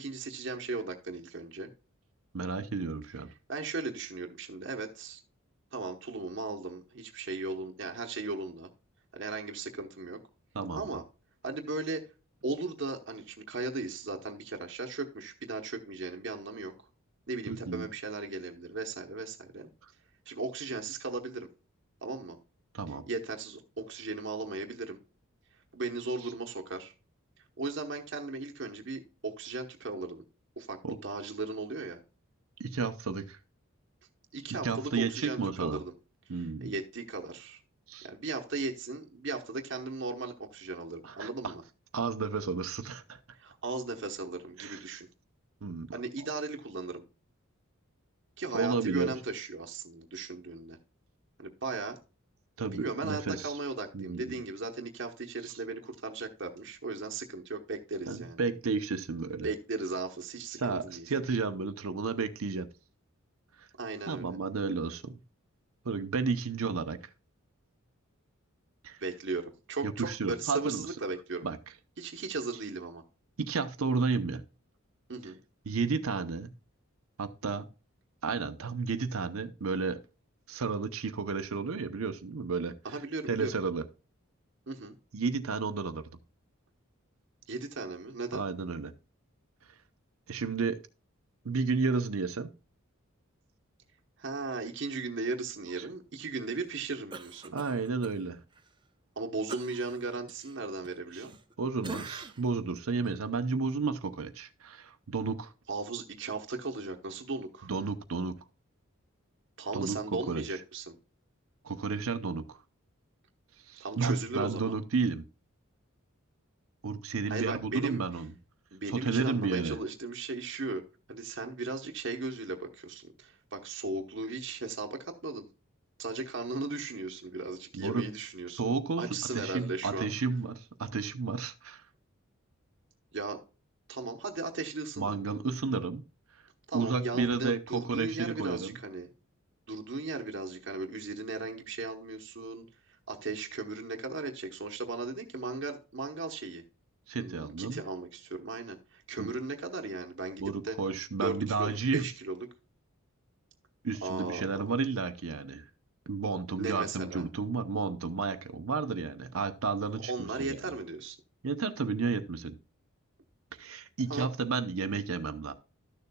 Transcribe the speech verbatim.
ikinci seçeceğim şeye odaklan ilk önce. Merak ediyorum şu an. Ben şöyle düşünüyorum şimdi. Evet, tamam tulumumu aldım. Hiçbir şey yolun, yani her şey yolunda. Hani herhangi bir sıkıntım yok. Tamam. Ama hani böyle olur da hani şimdi kayadayız zaten bir kere aşağı çökmüş. Bir daha çökmeyeceğinin bir anlamı yok. Ne Hı bileyim hı. tepeme bir şeyler gelebilir vesaire vesaire. Şimdi oksijensiz kalabilirim. Tamam mı? Tamam. Yetersiz oksijenimi alamayabilirim. Bu beni zor duruma sokar. O yüzden ben kendime ilk önce bir oksijen tüpü alırdım. Ufak bu O dağcıların oluyor ya. iki haftalık. İki İki haftalık hafta yetecek oksijen mi o tüpü kadar? alırdım. Hmm. E, Yettiği kadar. Yani bir hafta yetsin. Bir haftada kendim normal oksijen alırım. Anladın A- mı? Az nefes alırsın. Az nefes alırım gibi düşün. Hmm. Hani idareli kullanırım. Ki hayati bir önem Olabilir. taşıyor aslında düşündüğünde. Hani bayağı Tabii bilmiyorum ben hayatta nefes. kalmaya odaklıyım. Hmm. Dediğin gibi zaten iki hafta içerisinde beni kurtaracaklarmış. O yüzden sıkıntı yok. Bekleriz Yani yani. bekleyiştesin böyle. Bekleriz Hafız. Hiç Sağ sıkıntı değil. yatacağım böyle turumuna bekleyeceksin. Aynen Tamam öyle. hadi öyle olsun. Böyle ben ikinci olarak Bekliyorum. Çok çok böyle yapıştırıyorum. Hazır mısın? sabırsızlıkla bekliyorum. Bak Hiç hiç hazır değilim ama. iki hafta oradayım ya. Hı hı. Yedi tane hatta aynen tam yedi tane böyle sarılı çiğ kokoreçler oluyor ya biliyorsun değil mi? Böyle Aha biliyorum tele biliyorum. sarılı. Hı hı. Yedi tane ondan alırdım. Yedi tane mi? Neden? Aynen öyle. E şimdi bir gün yarısını yesem Ha, ikinci günde yarısını yerim. İki günde bir pişiririm diyorsun. aynen öyle. Ama bozulmayacağını garantisini nereden verebiliyor? Bozulmaz. Bozulursa yemezsen bence bozulmaz kokoreç. Donuk. Hafız iki hafta kalacak. Nasıl donuk? Donuk donuk. Tam da Donuk sen kokoreç. donmayacak mısın? Kokoreçler donuk. Tam Yok çözülür o ben zaman. donuk değilim. Uruk serin bir Hayır yer bak bulurum benim ben onu. benim için Sotelerim bir anlamaya yere. çalıştığım şey şu. Hani sen birazcık şey gözüyle bakıyorsun. Bak soğukluğu hiç hesaba katmadın. Sadece karnını düşünüyorsun birazcık. Yemeği Moruk düşünüyorsun. soğuk olsun Açsın herhalde ateşim şu an. ateşim var. Ateşim var. Ya tamam hadi ateşli ısındın. Mangal ısınırım. Tamam Uzak bir yere de yanda durduğun kokoreçleri yer koyarım. birazcık hani durduğun yer birazcık hani böyle üzerine herhangi bir şey almıyorsun. Ateş kömürün ne kadar edecek? Sonuçta bana dedin ki mangal mangal şeyi Seti hmm, kiti aldım. almak istiyorum aynen. Kömürün ne kadar yani? Ben gidip Moruk de hoş. Ben bir dört kiloluk dağcıyım. beş kiloluk. Üstümde bir şeyler Aa var illaki yani. Montum, ne cartım, mesela? curtum var. Montum, ayakkabım vardır yani. Alp dağlarına Onlar çıkmışsın yeter yani. mi diyorsun? Yeter tabii niye yetmesin? İki Ha hafta ben yemek yemem lan.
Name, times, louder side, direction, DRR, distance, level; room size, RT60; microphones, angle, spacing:
voice 1, 0.0-1.7 3.5-5.2 5.7-8.7 9.1-10.2 10.8-11.0 11.4-12.0 12.4-16.7 17.3-19.7 20.3-21.5 22.0-22.4 22.9-25.0 25.7-26.9 27.6-30.2 30.6-32.0 34.3-35.9 36.3-37.6 38.0-41.6 43.4-45.1 45.9-47.0 48.4-50.8 51.4-52.0 52.7-58.4 59.4-61.1 63.8-64.4 69.0-71.4 72.0-73.0 75.1-75.4 82.8-83.6 84.7-85.0 87.5-88.4 94.2-97.5 99.2-101.3 105.7-107.7 109.6-110.9 113.8-114.8 117.3-118.0 118.7-120.8 121.1-125.4 126.0-130.1 133.1-133.4 133.9-135.2 136.7-139.1 139.7-142.7 143.1-146.6 147.2-150.8 151.2-152.5 154.0-154.6 156.6-157.3 160.1-161.2 164.1-164.3, right 3 dB, 55° right, 3 dB, 1.0 m, -37 dB
voice 2, 2.3-3.3 10.5-10.9 17.5-17.9 22.7-23.0 30.8-31.0 32.6-33.4 34.5-35.8 36.3-36.7 37.9-38.1 41.0-41.5 41.9-43.2 44.6-44.8 45.6-45.9 48.5-49.2 52.6-53.5 53.9-54.3 58.1-59.5 60.5-62.7 64.1-65.2 65.8-67.0 68.8-69.0 69.8-70.9 71.4-71.6 73.4-74.4 75.7-76.5 77.2-77.6 78.2-80.0 80.5-82.7 83.3-83.9 85.1-86.0 88.3-88.9 90.3-90.8 91.4-92.5 95.8-95.9 97.5-98.4 101.1-101.2 101.6-105.5 107.7-108.3 109.7-110.4 111.6-112.6 113.7-115.3 116.8-118.3 118.9-119.8 127.7-128.0 128.6-131.8 135.0-136.0 136.7-138.8 147.1-147.8 149.2-149.3 150.4-152.1 153.8-155.6 156.1-160.6 161.4-162.6 163.6-165.5, right 4 dB, 80° right, 8 dB, 0.7 m, -32 dB
Cough, 97.1-98.1 98.5-98.7 99.5-101.5 101.8-102.5 103.0-103.2, right 3 dB, 20° right, 0.6 m, -44 dB
12.5 x 6.8 x 2.2 m, 0.33 s
head